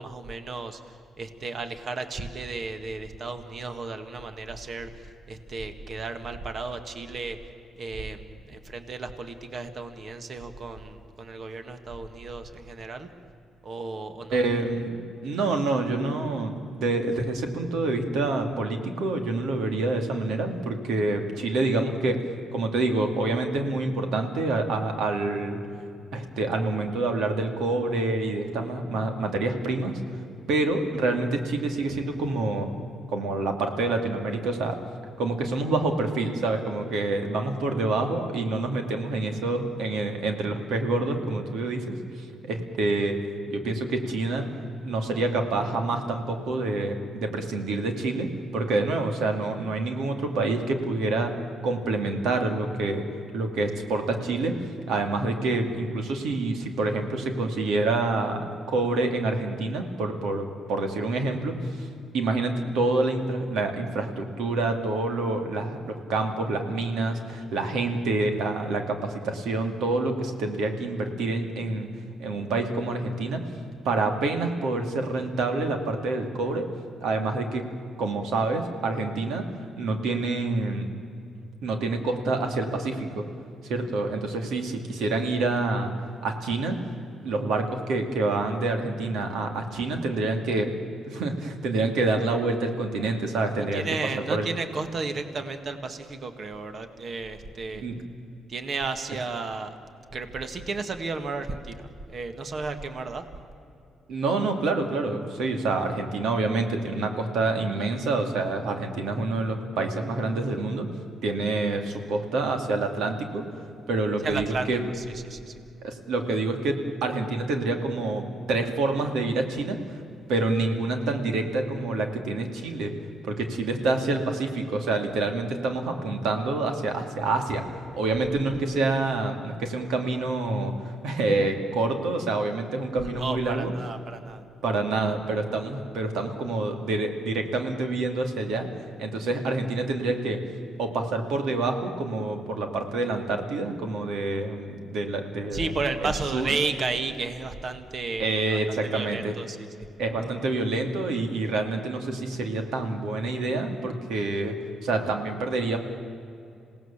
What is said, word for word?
más o menos este, alejar a Chile de, de, de Estados Unidos o de alguna manera hacer este, quedar mal parado a Chile eh, en frente de las políticas estadounidenses o con, con el gobierno de Estados Unidos en general? ¿O, o no? Eh, no, no, yo no, de- desde ese punto de vista político, yo no lo vería de esa manera, porque Chile, digamos que, como te digo, obviamente es muy importante a- a- al, este, al momento de hablar del cobre y de estas ma- ma- materias primas, pero realmente Chile sigue siendo como, como la parte de Latinoamérica, o sea, como que somos bajo perfil, ¿sabes? Como que vamos por debajo y no nos metemos en eso, en el- entre los pez gordos, como tú dices. Este, yo pienso que China no sería capaz jamás tampoco de, de prescindir de Chile, porque de nuevo, o sea, no, no hay ningún otro país que pudiera complementar lo que, lo que exporta Chile, además de que incluso si, si por ejemplo se consiguiera cobre en Argentina, por, por, por decir un ejemplo, imagínate toda la, infra- la infraestructura, todos lo- la- los campos, las minas, la gente, la, la capacitación, todo lo que se tendría que invertir en, en- en un país como Argentina para apenas poder ser rentable la parte del cobre. Además de que, como sabes, Argentina no tiene, no tiene costa hacia el Pacífico, ¿cierto? Entonces, sí, si quisieran ir a, a China, los barcos que, que van de Argentina a, a China tendrían que, tendrían que dar la vuelta al continente, ¿sabes? No Tendrían que tiene, pasar no por el... tiene costa directamente al Pacífico, creo, ¿verdad? Eh, Este, tiene hacia... creo- pero sí tiene salida al mar Argentina. Eh, ¿no sabes a qué mar da? No, no, claro, claro. Sí, o sea, Argentina obviamente tiene una costa inmensa, o sea, Argentina es uno de los países más grandes del mundo, tiene su costa hacia el Atlántico, pero lo Hacia que el digo es Atlántico, sí, que sí, sí, sí. es- lo que digo es que Argentina tendría como tres formas de ir a China, pero ninguna tan directa como la que tiene Chile, porque Chile está hacia el Pacífico, o sea, literalmente estamos apuntando hacia, hacia Asia. Obviamente no es que sea, no es que sea un camino eh, corto, o sea, obviamente es un No, camino muy no, para largo, nada, para nada. para nada, pero estamos, pero estamos como dire- directamente viendo hacia allá. Entonces Argentina tendría que o pasar por debajo, como por la parte de la Antártida, como de, de la- Sí, por el de el paso de sur. Drake ahí, que es bastante, Eh, bastante violento, sí, sí. exactamente. Es bastante violento y, y realmente no sé si sería tan buena idea porque, o sea, también perdería.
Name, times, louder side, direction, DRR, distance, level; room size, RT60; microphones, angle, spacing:
voice 1, 0.0-7.4 7.8-13.1 13.6-14.4 93.7-97.9 98.5-99.8 100.1-103.3 114.2-114.7 114.9-115.5 133.0-134.4 145.5-149.9, right 3 dB, 50° right, 8 dB, 1.8 m, -33 dB
voice 2, 14.3-22.2 22.5-25.6 26.1-30.2 30.5-32.7 33.1-34.8 35.2-43.2 43.5-44.5 44.8-48.3 48.5-51.3 51.6-53.0 53.3-54.5 54.9-61.9 62.1-71.9 72.2-73.4 73.8-76.7 77.0-77.6 78.0-79.5 79.8-80.9 81.6-83.3 83.7-85.9 86.2-86.8 87.2-90.7 91.1-93.9 94.3-94.5 97.8-98.0 104.1-110.9 111.2-114.8 115.8-120.0 120.3-122.9 123.2-127.6 127.9-133.7 134.6-140.4 140.8-145.7 146.0-146.5 148.2-149.4 150.0-154.5 154.8-155.8, right 2 dB, 80° right, 5 dB, 2.5 m, -27 dB
27.0 x 18.0 x 7.4 m, 2.6 s
cardioid pair, 90°, 0 cm